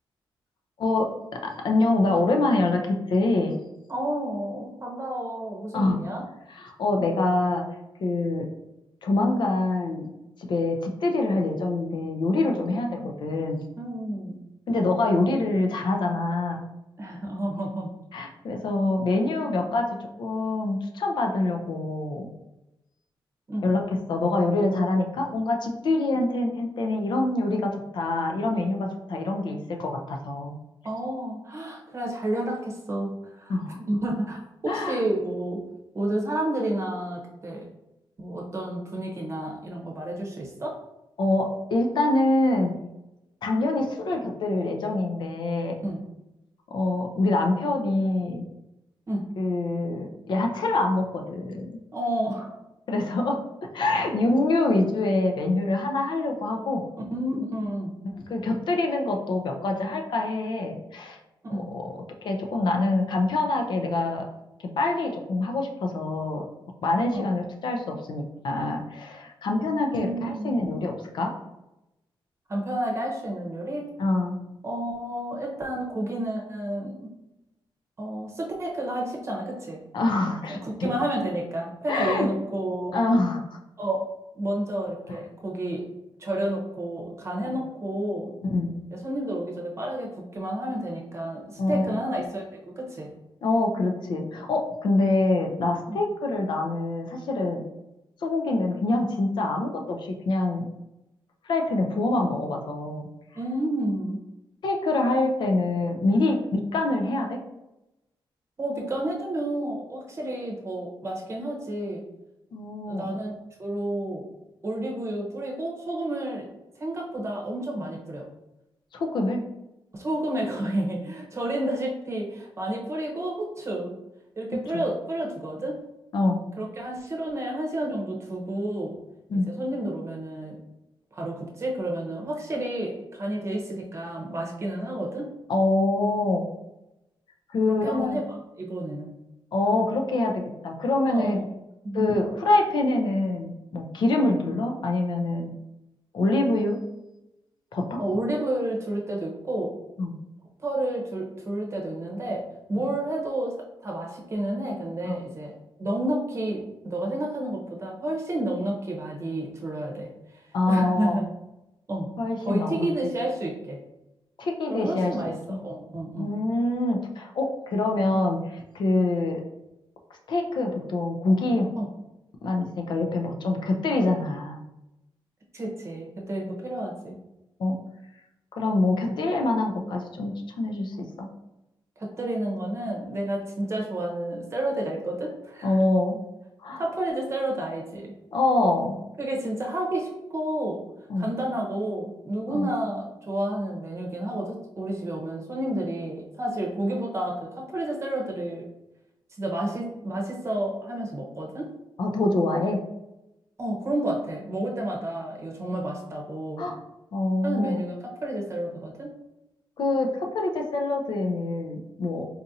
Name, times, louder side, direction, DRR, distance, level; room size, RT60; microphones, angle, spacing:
voice 1, 0.8-3.6 5.7-6.0 6.5-7.6 8.0-8.5 9.0-10.1 10.5-13.6 14.7-16.6 18.1-19.9 20.2-22.3 23.6-30.5 33.5-33.8 34.7-35.0 41.2-42.8 43.4-45.8 46.7-48.4 49.4-51.7 52.9-53.4 53.7-56.8 58.1-61.2 61.5-61.9 62.2-64.2 64.6-66.5 66.8-71.3 74.0-74.4 79.9-80.9 81.9-82.3 82.9-83.6 85.1-85.2 87.4-87.6 88.5-88.7 91.6-92.0 93.4-97.6 98.2-100.6 101.4-103.1 104.6-107.4 112.5-113.1 118.9-119.4 124.7-124.8 126.1-126.4 129.3-129.5 135.5-136.5 137.5-138.2 139.5-141.4 141.9-145.5 146.1-146.8 147.7-148.0 150.0-150.1 152.8-152.9 155.0-155.2 160.5-161.2 162.2-162.9 164.4-165.1 165.5-165.6 166.2-169.4 170.3-171.7 172.4-174.6 177.6-177.8 178.5-181.3 185.6-186.2 186.6-186.8 188.3-189.0 191.1-191.3 192.5-192.7 202.0-202.8 206.6-206.8 207.1-207.8 209.8-212.3, left 2 dB, 60° left, 3 dB, 0.5 m, -25 dB
voice 2, 3.9-6.2 12.7-13.1 13.8-14.4 17.0-17.9 23.5-23.7 30.8-33.1 33.4-33.5 33.9-34.4 34.6-35.6 35.9-37.6 38.2-40.7 45.8-46.0 49.1-49.2 51.9-52.5 57.1-57.9 61.5-61.7 67.1-67.3 69.9-70.5 72.5-73.9 74.6-77.1 78.0-79.8 80.5-82.9 83.8-84.0 84.4-85.8 86.2-88.3 88.9-93.1 95.9-96.0 103.3-104.2 108.6-112.0 112.9-113.3 113.6-114.3 114.6-116.5 116.8-118.3 119.9-123.9 124.4-125.8 126.6-129.0 129.3-130.6 131.1-135.3 137.7-139.1 141.1-141.5 141.8-142.2 148.0-149.7 150.6-152.4 152.7-153.5 153.8-155.5 155.8-160.1 160.7-161.2 161.9-162.1 162.4-163.8 164.7-166.3 171.8-171.9 175.5-177.2 179.0-179.1 182.0-185.8 186.8-188.1 189.2-190.8 191.2-198.6 199.4-201.7 203.6-206.6 207.4-209.1, right 1 dB, 35° right, -1 dB, 0.8 m, -30 dB
4.0 x 2.5 x 2.7 m, 0.93 s
wide cardioid pair, 140°, 9 cm